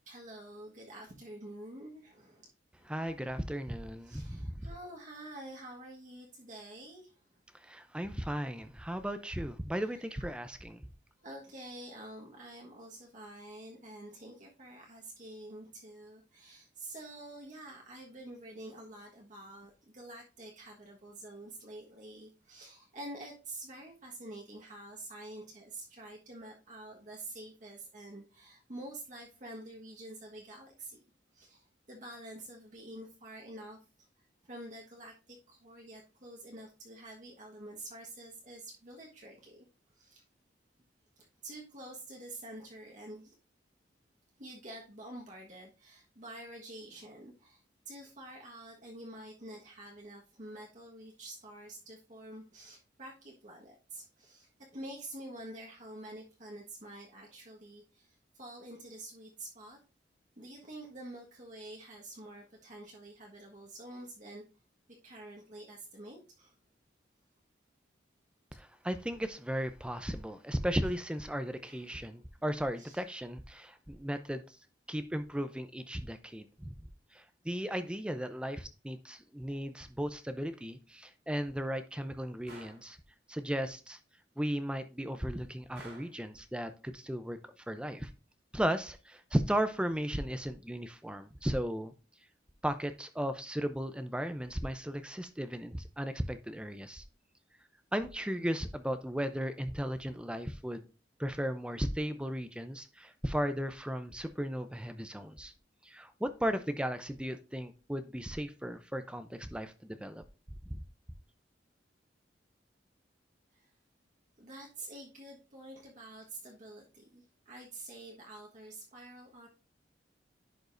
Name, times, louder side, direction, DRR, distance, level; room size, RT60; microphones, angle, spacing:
voice 1, 0.1-2.5 2.8-3.0 4.0-7.2 9.2-9.3 11.2-31.0 31.3-33.8 34.4-39.7 39.9-40.2 41.2-43.3 44.4-59.8 60.4-64.4 65.0-66.5 71.6-72.2 72.8-73.0 113.5-113.7 114.4-119.5, right 1 dB, 45° right, -1 dB, 1.4 m, -48 dB
voice 2, 2.9-4.7 7.5-10.8 68.6-74.4 74.9-76.7 77.1-83.0 83.3-84.0 84.4-88.1 88.5-91.9 92.6-97.0 97.9-100.8 101.2-105.5 105.8-110.2 110.7-110.8, equal, 5° right, 10 dB, 0.5 m, -36 dB
Gunshot gunfire, 82.5-82.9 85.8-86.2, right 2 dB, 80° right, 3.7 m, -51 dB
10.5 x 5.1 x 2.5 m, 0.32 s
head